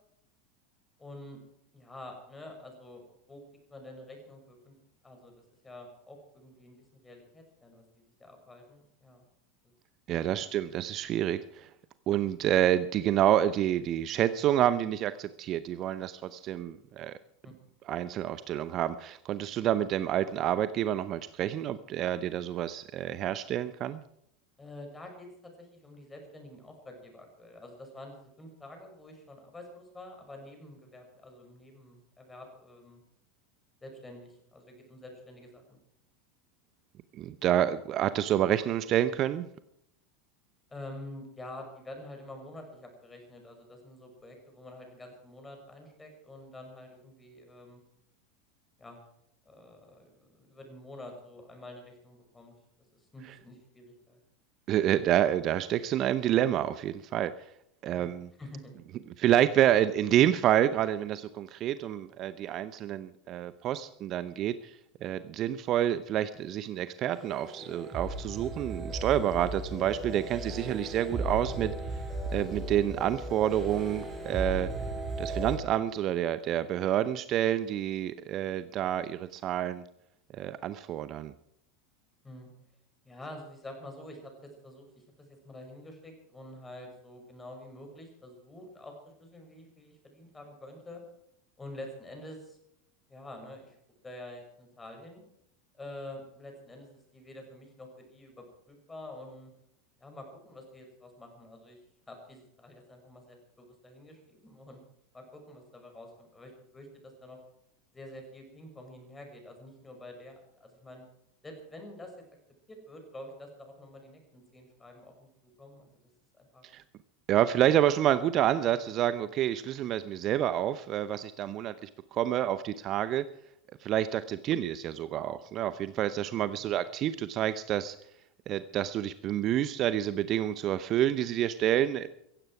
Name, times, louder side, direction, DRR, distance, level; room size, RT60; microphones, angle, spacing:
voice 1, 1.0-1.4 1.7-3.0 3.3-3.4 3.7-4.7 5.0-6.8 7.0-9.2 10.4-10.5 17.4-17.5 24.6-33.0 33.8-35.8 40.7-47.8 48.8-49.0 49.4-52.5 52.9-54.2 57.9-58.7 82.2-82.5 83.1-91.0 91.6-92.6 93.1-93.8 94.0-95.2 95.7-99.5 100.0-101.8 102.1-104.8 105.1-107.4 107.9-111.0 111.4-112.1 112.7-115.3 115.6-115.9 116.4-116.6 126.5-126.8, left 1 dB, 15° left, 3 dB, 6.0 m, -48 dB
voice 2, 10.1-11.7 12.1-17.2 17.9-24.0 37.2-39.5 54.7-57.5 57.8-58.3 59.2-71.7 72.3-74.7 75.2-79.8 80.3-81.3 116.7-116.8 117.3-123.2 123.8-128.0 128.5-132.1, right 11 dB, 40° right, 14 dB, 0.7 m, -28 dB
sound 1, 67.1-75.6, right 1 dB, 20° right, 4.4 m, -36 dB
16.0 x 15.5 x 4.8 m, 0.75 s
figure-of-eight pair, 80°, 0 cm